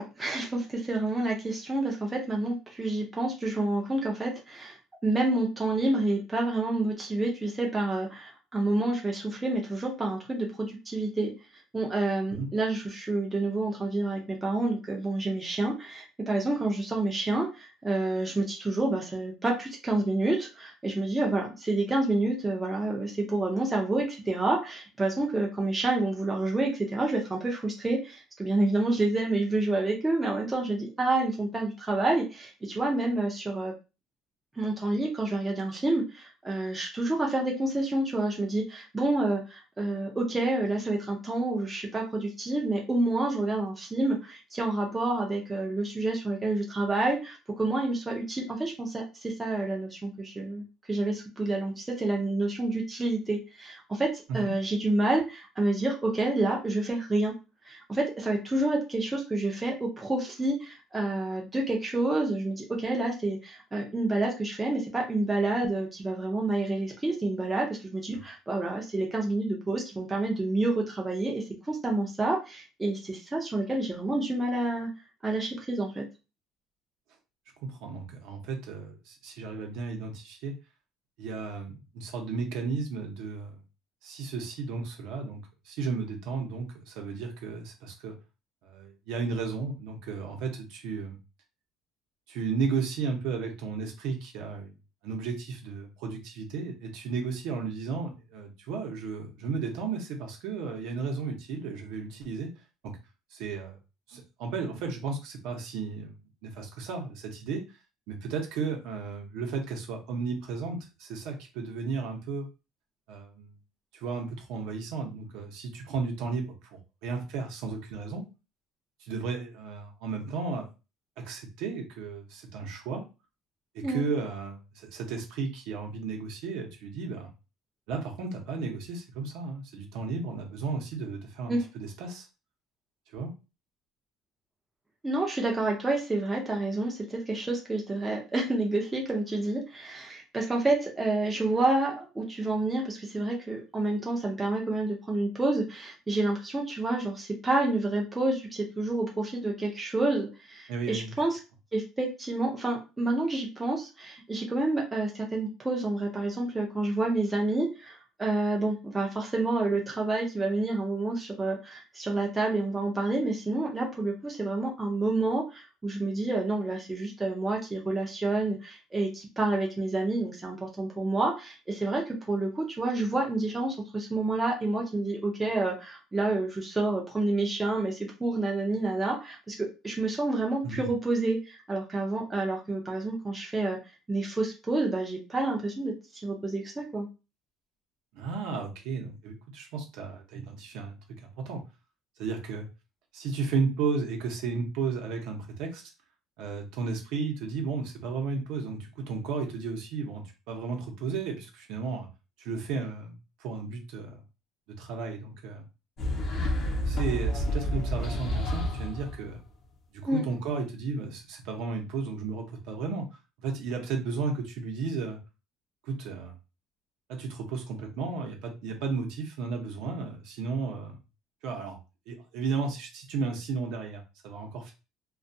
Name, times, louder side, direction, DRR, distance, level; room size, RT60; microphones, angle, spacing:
voice 1, 0.0-4.8 5.0-11.3 11.7-33.7 34.6-57.3 57.7-74.9 75.2-76.0 123.8-124.1 131.5-131.6 135.0-151.4 151.7-183.8 184.1-185.9 186.2-187.1 210.1-210.2, right 2 dB, 10° right, -1 dB, 0.5 m, -29 dB
voice 2, 77.6-80.5 81.2-83.6 84.0-88.2 88.6-91.2 92.3-94.7 95.0-102.5 102.8-103.0 103.3-103.8 104.1-106.2 106.4-107.8 108.1-112.5 113.1-113.6 113.9-118.2 119.0-120.7 121.2-123.0 123.7-127.3 127.9-132.3 133.1-133.3 150.7-151.1 180.6-180.9 188.1-191.6 192.2-192.7 193.1-195.8 196.4-202.1 202.4-204.2 204.7-205.7 206.9-209.4 209.9-213.0 213.4-215.2 215.8-216.3 217.1-221.0 221.4-221.8 222.1-224.7, right 4 dB, 65° right, 2 dB, 0.7 m, -34 dB
sound 1, 206.0-209.4, equal, 35° left, 0.6 m, -29 dB
2.3 x 2.2 x 2.6 m, 0.29 s
cardioid pair, 170°, 0 cm